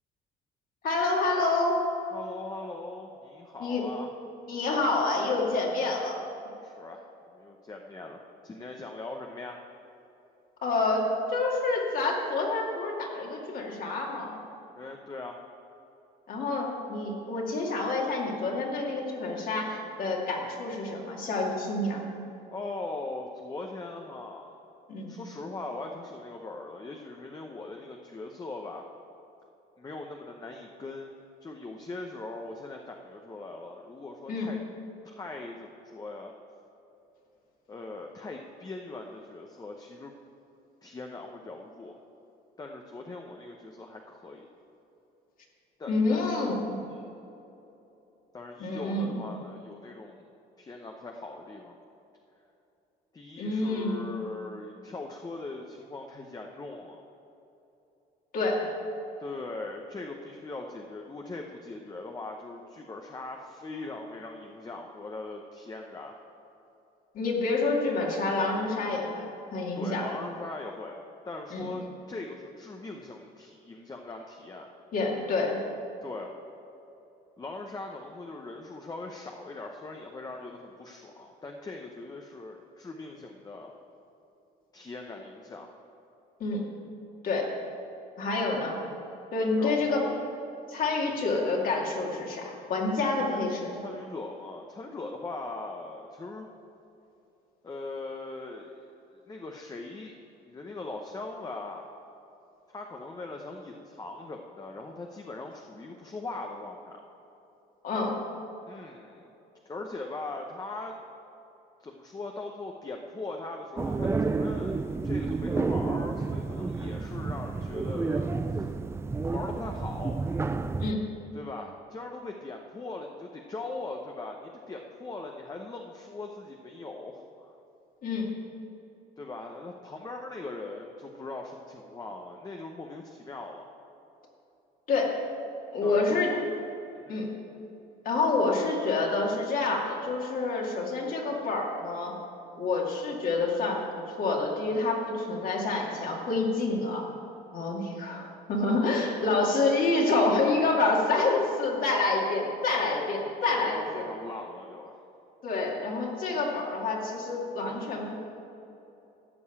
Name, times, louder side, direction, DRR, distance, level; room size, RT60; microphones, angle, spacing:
voice 1, 0.8-1.8 3.6-3.8 4.5-6.2 10.6-14.4 16.3-22.1 24.9-25.1 34.3-34.5 45.9-46.8 48.6-49.2 53.4-54.1 58.3-58.7 67.1-70.0 71.5-71.7 74.9-75.6 86.4-86.6 87.2-87.5 88.2-88.8 89.3-90.0 90.7-93.7 107.8-108.2 120.8-121.0 128.0-128.3 134.9-135.2 135.7-136.3 137.1-137.3 138.0-142.1 142.6-147.0 147.5-154.1 155.4-158.2, left 3 dB, 55° left, -1 dB, 2.4 m, -28 dB
voice 2, 2.1-4.1 6.6-9.6 14.8-15.4 22.5-24.6 25.1-28.8 29.8-34.6 35.0-36.3 37.7-40.1 40.8-41.9 42.6-44.5 45.8-46.3 46.9-47.1 48.3-50.2 50.6-51.8 53.1-57.0 59.2-66.2 69.7-71.0 71.2-71.8 72.1-74.7 76.0-76.3 77.4-83.7 84.7-85.7 89.6-90.2 91.0-91.1 92.5-92.7 93.2-93.4 93.8-96.5 97.6-98.9 99.1-100.2 100.4-101.8 102.7-107.0 108.7-109.3 109.6-110.9 111.8-118.7 119.3-120.2 121.3-127.5 129.2-133.7 135.8-136.4 136.9-137.2 148.8-149.5 153.5-155.0, left 2 dB, 20° left, 2 dB, 0.9 m, -40 dB
sound 1, 113.8-120.9, right 3 dB, 15° right, 0.4 m, -30 dB
13.5 x 5.4 x 8.4 m, 2.9 s
cardioid pair, 110°, 17 cm